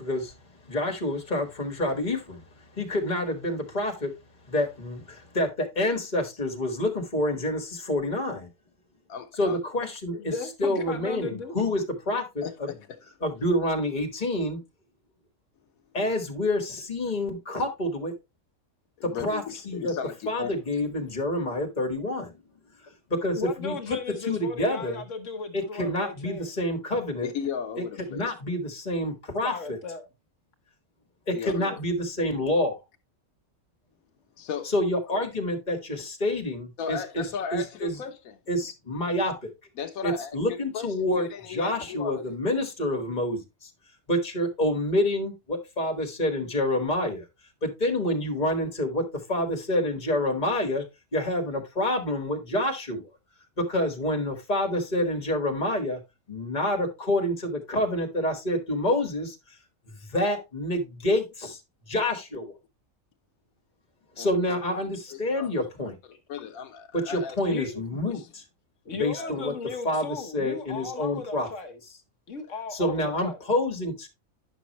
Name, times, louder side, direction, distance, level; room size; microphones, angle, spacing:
voice 1, 0.0-4.1 4.4-8.5 9.4-10.3 10.6-12.7 13.2-14.6 15.9-18.1 19.0-19.9 20.3-22.3 23.2-25.0 25.5-27.3 27.8-27.9 28.1-29.8 31.3-32.8 34.6-37.2 37.5-38.0 38.5-39.5 40.0-43.7 44.1-47.3 47.6-50.8 51.1-53.1 53.6-56.0 56.3-59.4 59.9-62.5 64.2-66.0 66.9-68.4 69.0-69.5 69.8-71.5 72.7-74.1, left 1 dB, 35° left, 1.7 m, -28 dB
voice 2, 9.1-9.6 10.1-10.2 12.4-12.8 19.0-20.5 27.2-28.2 31.3-31.8 34.4-34.7 36.8-38.4 39.8-42.2 64.2-64.6 65.1-65.6 66.3-67.6 68.1-68.3 69.2-69.3, left 7 dB, 90° left, 1.3 m, -36 dB
voice 3, 10.2-11.6 23.3-26.5 29.4-30.1 67.4-67.8 68.8-71.8 72.3-73.4, left 4 dB, 65° left, 1.4 m, -36 dB
10.0 x 6.0 x 3.0 m
omnidirectional pair, 1.4 m